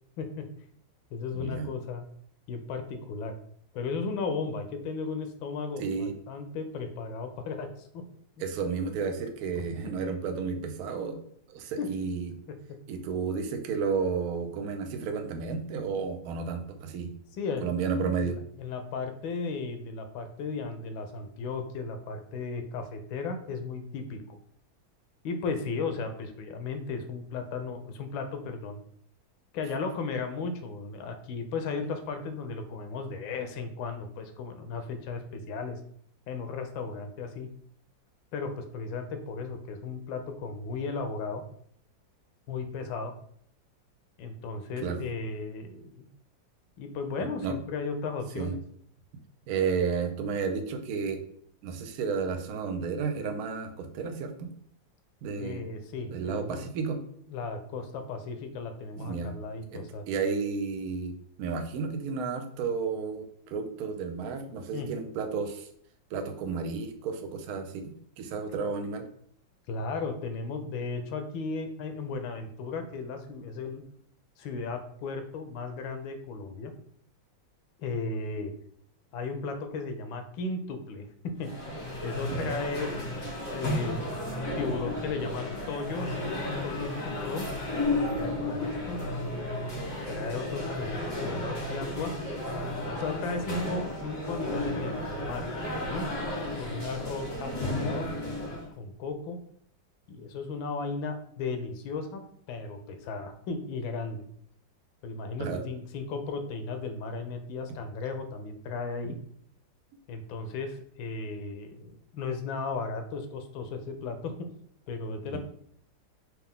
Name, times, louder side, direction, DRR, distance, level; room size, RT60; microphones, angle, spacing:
voice 1, 1.1-2.0 2.5-3.3 3.7-8.0 9.7-9.8 10.3-10.4 11.8-11.9 12.7-12.8 17.3-17.9 18.2-24.4 25.2-28.8 29.5-35.8 36.3-37.5 38.3-41.4 42.5-43.1 44.2-46.1 46.8-48.6 55.4-56.7 57.3-60.0 64.7-64.9 69.7-73.8 74.4-76.7 77.8-78.5 79.1-81.5 82.0-84.0 84.5-87.5 88.1-89.0 90.1-92.1 92.8-96.1 96.6-98.1 98.8-99.4 100.1-104.2 105.0-109.2 110.1-114.3 114.9-115.4, left 4 dB, 90° left, 7 dB, 1.4 m, -35 dB
voice 2, 5.8-6.1 8.4-11.2 11.5-12.3 12.9-17.1 17.6-18.4 44.8-45.0 47.2-47.6 48.4-48.6 49.5-51.2 51.6-54.5 55.2-55.6 56.1-57.0 59.0-59.3 59.7-65.7 66.1-69.1 82.3-82.5 105.4-105.6, right 5 dB, 70° right, 6 dB, 0.9 m, -32 dB
sound 1, 81.4-98.7, left 1 dB, 45° left, 1.9 m, -33 dB
4.5 x 2.3 x 3.5 m, 0.65 s
omnidirectional pair, 2.1 m